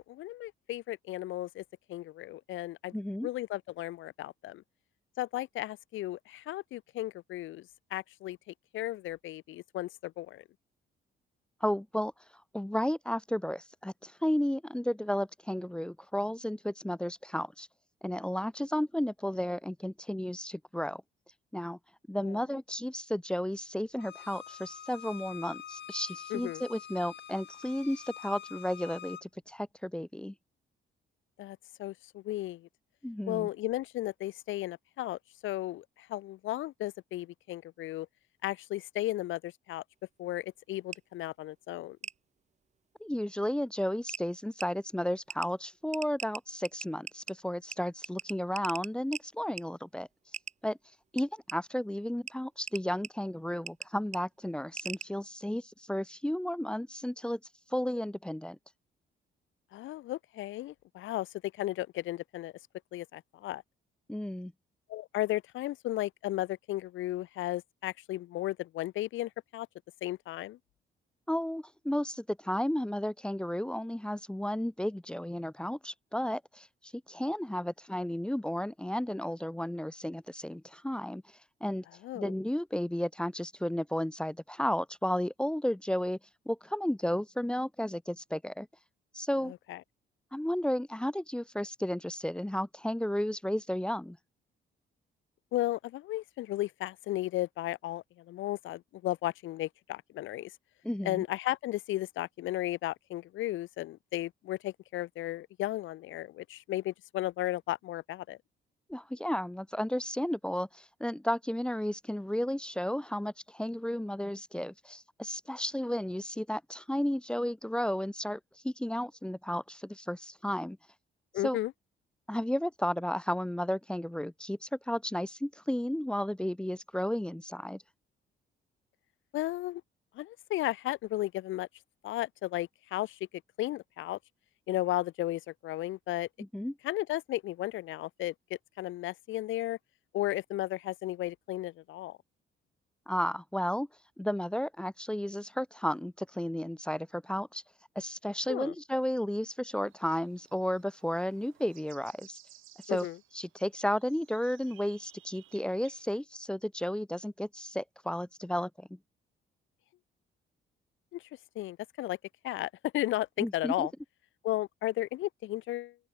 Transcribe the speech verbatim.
One of my favorite animals is a kangaroo, and I'd Mhm. really love to learn more about them. So I'd like to ask you, how do kangaroos actually take care of their babies once they're born? Oh, well, right after birth, a tiny underdeveloped kangaroo crawls into its mother's pouch and it latches onto a nipple there and continues to grow. Now, the Okay. mother keeps the joey safe in her pouch for several more months. She feeds Hmm. it with milk and cleans the pouch regularly to protect her baby. That's so sweet. Mhm. Well, you mentioned that they stay in a pouch. So how long does a baby kangaroo actually stay in the mother's pouch before it's able to come out on its own? Usually, a joey stays inside its mother's pouch for about six months before it starts looking around and exploring a little bit. But even after leaving the pouch, the young kangaroo will come back to nurse and feel safe for a few more months until it's fully independent. Oh, okay. Wow. So they kind of don't get independent as quickly as I thought. Mm. Well, are there times when, like, a mother kangaroo has actually more than one baby in her pouch at the same time? Oh, most of the time, a mother kangaroo only has one big joey in her pouch, but she can have a tiny newborn and an older one nursing at the same time. And the Oh, new baby attaches to a nipple inside the pouch, while the older joey will come and go for milk as it gets bigger. So okay. I'm wondering, how did you first get interested in how kangaroos raise their young? Well, I've always been really fascinated by all animals. I love watching nature documentaries. Hmm. And I happened to see this documentary about kangaroos, and they were taking care of their young on there, which made me just want to learn a lot more about it. Oh, yeah, that's understandable. And documentaries can really show how much kangaroo mothers give, especially when you see that tiny Joey grow and start peeking out from the pouch for the first time. So, Hmm. have you ever thought about how a mother kangaroo keeps her pouch nice and clean while the baby is growing inside? Well, honestly, I hadn't really given much thought to like how she could clean the pouch, you know, while the joeys are growing, but it Hmm. kind of does make me wonder now if it gets kind of messy in there or if the mother has any way to clean it at all. Ah, well, the mother actually uses her tongue to clean the inside of her pouch, especially when Hmm. the joey leaves for short times or before a new baby arrives. So Hmm. she takes out any dirt and waste to keep the area safe so the joey doesn't get sick while it's developing. Interesting. That's kind of like a cat. I did not think that at all. Well, are there any dangers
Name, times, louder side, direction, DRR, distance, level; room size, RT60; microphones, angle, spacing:
voice 1, 0.0-1.6 1.9-2.9 3.2-4.6 5.2-10.4 22.2-22.4 26.3-26.6 31.4-32.7 33.3-38.1 38.4-39.8 40.2-42.0 59.7-61.3 61.5-62.5 62.9-63.6 64.9-69.7 70.0-70.6 82.0-82.3 89.5-89.8 95.5-100.5 101.0-108.4 121.3-121.7 129.3-129.8 130.1-131.7 132.0-133.2 133.6-134.2 134.7-136.3 136.8-139.8 140.1-142.2 148.5-148.7 152.9-153.2 161.1-161.2 161.6-162.2 162.4-163.9 164.4-165.9, left 15 dB, 80° left, 0.7 m, -34 dB
voice 2, 2.9-3.3 11.6-12.1 12.5-17.7 18.0-21.0 21.5-21.8 22.1-30.3 33.0-33.5 43.0-50.1 50.6-50.8 51.1-57.4 57.7-58.6 64.1-64.5 71.3-76.7 76.9-81.2 81.6-81.8 82.1-86.2 86.5-88.7 89.1-89.5 90.3-94.2 100.8-101.2 108.9-118.4 118.6-120.8 121.4-121.6 122.3-127.8 136.5-136.7 143.1-143.9 144.2-147.6 148.0-152.4 152.8-153.1 153.3-158.9 163.4-163.9, equal, 5° left, 0.6 m, -33 dB
Bowed string instrument, 24.0-29.2, left 9 dB, 60° left, 3.1 m, -46 dB
Geiger Counter Radioactive, 40.9-41.0 42.0-42.2 43.5-43.6 44.1-44.2 44.6-44.7 45.3-45.5 45.9-47.3 47.7-47.8 48.0-49.2 49.6-49.7 50.3-50.5 51.2-51.6 52.3-52.4 52.7-53.1 53.7-53.9 54.1-54.2 54.8-55.1, right 7 dB, 35° right, 0.8 m, -39 dB
sound 1, 149.7-156.2, right 14 dB, 85° right, 2.3 m, -59 dB
open air
cardioid pair, 90°, 20 cm